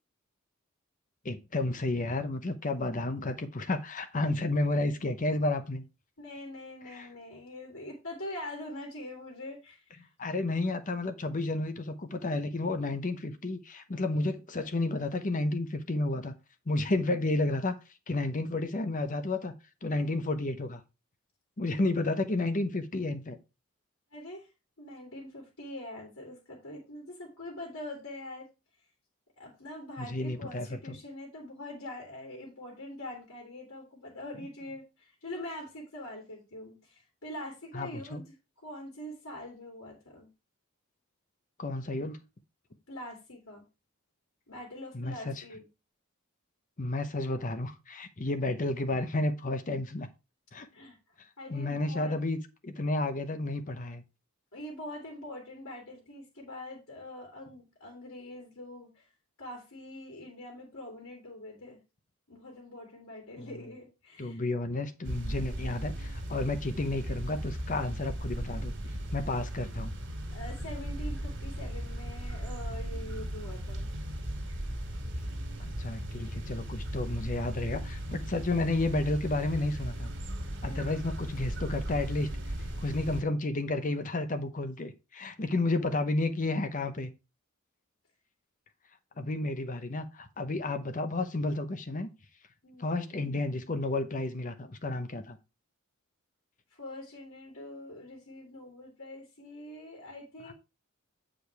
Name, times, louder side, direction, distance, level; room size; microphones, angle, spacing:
voice 1, 1.2-5.8 6.9-7.1 10.2-16.3 16.7-17.8 18.1-19.5 19.8-20.8 21.6-23.4 30.0-31.0 37.7-38.2 41.6-42.2 44.9-45.3 46.8-50.1 50.5-50.7 51.5-54.0 63.4-63.5 64.2-69.9 75.6-80.1 80.6-82.3 82.8-87.1 89.2-92.1 92.8-95.4 100.5-100.6, left 2 dB, 35° left, 0.8 m, -31 dB
voice 2, 6.2-10.0 21.8-21.9 24.1-24.5 24.8-28.5 29.4-38.3 38.6-40.3 42.9-43.6 44.5-45.7 50.7-52.2 54.5-59.1 59.4-61.8 62.3-64.4 69.1-69.2 70.3-73.9 80.6-80.9 92.6-92.9 96.7-100.5, left 1 dB, 75° left, 2.9 m, -44 dB
sound 1, 65.0-83.2, right 1 dB, 55° right, 2.3 m, -37 dB
8.7 x 5.1 x 4.6 m
head